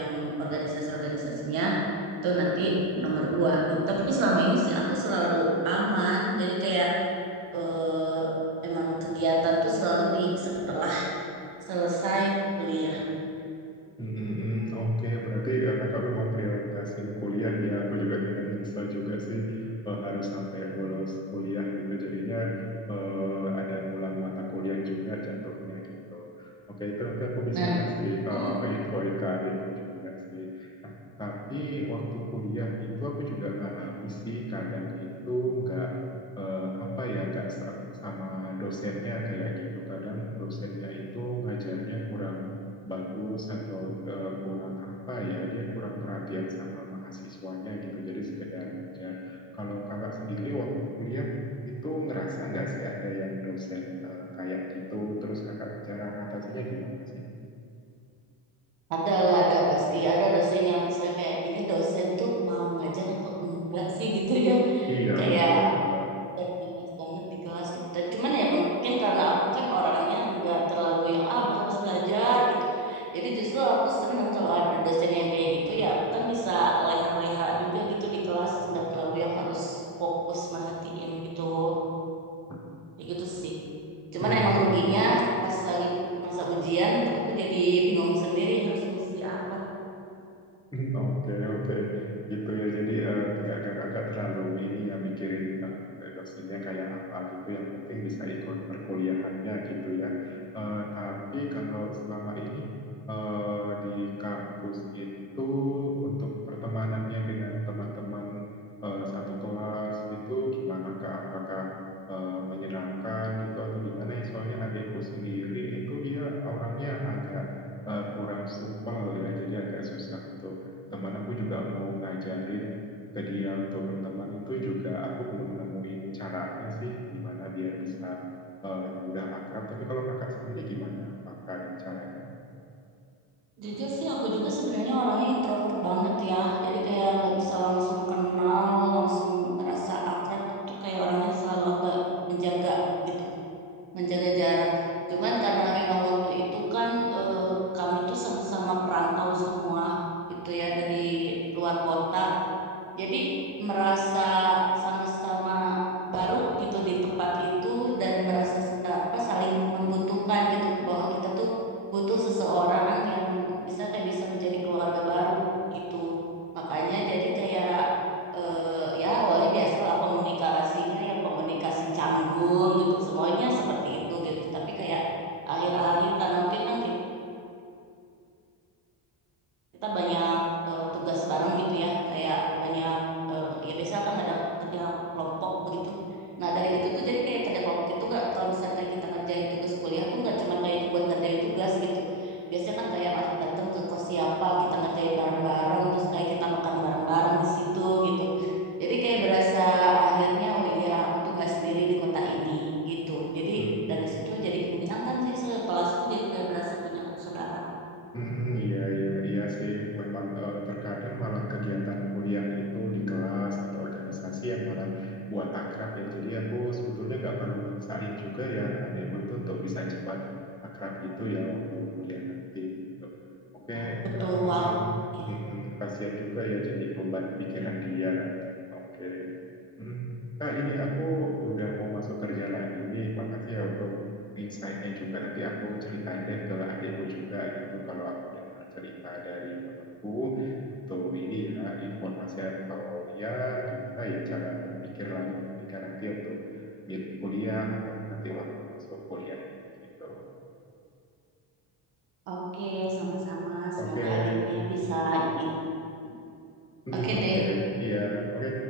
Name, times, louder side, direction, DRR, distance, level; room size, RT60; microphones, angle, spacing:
voice 1, 0.0-1.8 2.2-6.9 7.5-8.3 8.6-11.1 11.7-13.0 27.5-27.7 28.3-28.6 58.9-64.9 65.2-65.6 66.4-81.7 83.0-83.5 84.1-85.9 86.2-89.6 133.6-142.0 142.3-143.3 143.9-150.0 150.4-152.4 153.0-153.3 153.6-155.8 156.1-161.5 161.9-166.2 166.5-167.9 168.3-175.1 175.4-176.9 179.8-183.0 183.3-185.9 186.4-198.5 198.8-203.6 203.9-207.6 224.2-224.7 225.1-225.3 252.3-255.6 256.9-257.4, right 2 dB, 80° right, -3 dB, 1.4 m, -27 dB
voice 2, 14.0-36.0 36.4-37.8 38.0-42.5 42.8-51.3 51.7-57.3 64.9-66.1 78.7-78.8 82.5-82.6 84.2-84.6 90.7-102.7 103.1-108.4 108.8-111.7 112.1-120.6 120.9-122.8 123.1-128.2 128.6-132.3 203.6-203.9 208.1-220.3 220.6-222.7 223.0-223.1 223.5-224.9 225.3-229.3 229.8-230.0 230.4-233.9 234.4-249.4 250.0-250.2 253.0-253.1 253.8-254.5 256.9-258.5, equal, 10° left, -1 dB, 1.3 m, -33 dB
9.4 x 4.7 x 3.9 m, 2.5 s
supercardioid pair, 75°, 49 cm